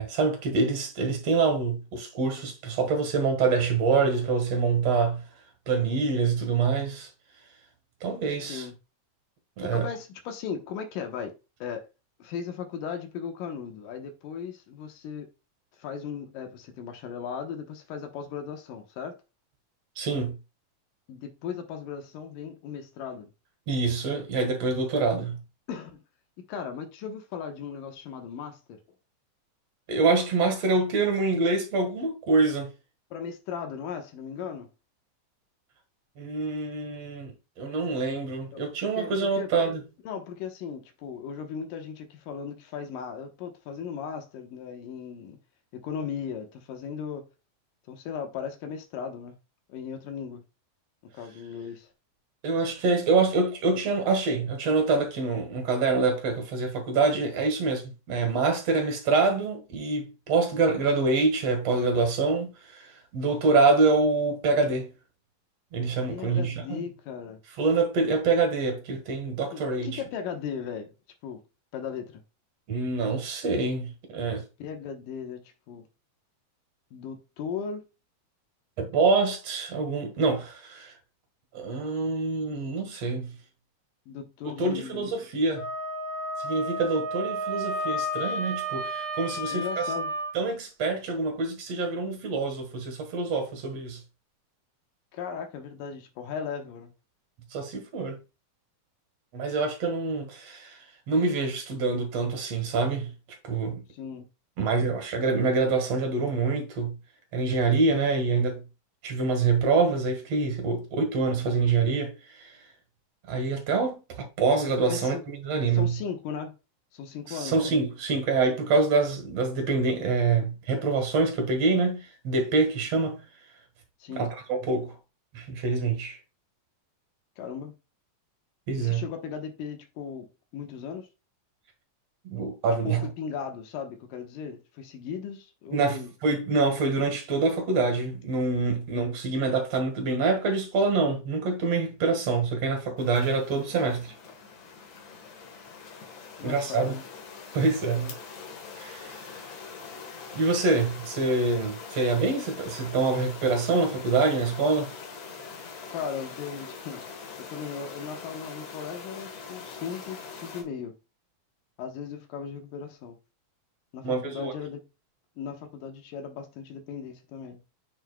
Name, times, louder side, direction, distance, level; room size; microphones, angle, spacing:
voice 1, 0.0-5.2 5.7-7.1 8.0-8.7 9.6-9.9 20.0-20.4 23.7-25.4 29.9-32.7 36.2-37.3 37.6-39.8 52.4-64.9 65.7-66.9 67.6-70.0 72.7-74.4 78.8-80.9 81.5-83.3 84.5-85.7 86.4-89.7 90.3-94.0 97.5-98.2 99.3-100.8 101.1-103.1 103.4-103.8 104.6-107.0 107.3-108.6 109.0-112.5 113.3-115.9 117.3-123.2 124.2-124.9 125.3-126.2 128.7-129.0 132.2-133.1 135.7-144.1 146.4-146.9 147.5-148.1 148.8-149.3 150.3-154.9 164.0-164.5, right 4 dB, 55° right, 2.5 m, -26 dB
voice 2, 9.6-11.9 12.2-15.3 15.8-19.2 21.1-23.3 25.7-26.0 26.4-28.8 33.1-34.7 38.5-38.6 39.0-39.5 40.0-45.4 45.7-47.3 47.9-49.3 49.7-50.4 51.1-51.9 66.1-67.4 69.5-70.9 71.2-71.4 71.7-72.2 74.6-75.9 76.9-77.8 84.1-85.2 89.5-90.1 95.1-96.9 103.9-104.3 114.9-115.3 115.7-116.6 116.9-117.6 124.0-124.3 127.4-127.7 128.8-130.3 130.5-131.1 132.8-136.1 146.4-147.1 147.9-148.2 155.9-157.1 157.4-160.9 161.8-163.2 163.9-164.8 165.4-167.6, left 7 dB, 85° left, 2.7 m, -37 dB
Wind instrument woodwind instrument, 85.5-90.3, equal, 15° right, 3.0 m, -32 dB
sound 1, 143.0-160.6, left 5 dB, 60° left, 2.3 m, -43 dB
7.4 x 6.1 x 2.2 m
omnidirectional pair, 3.7 m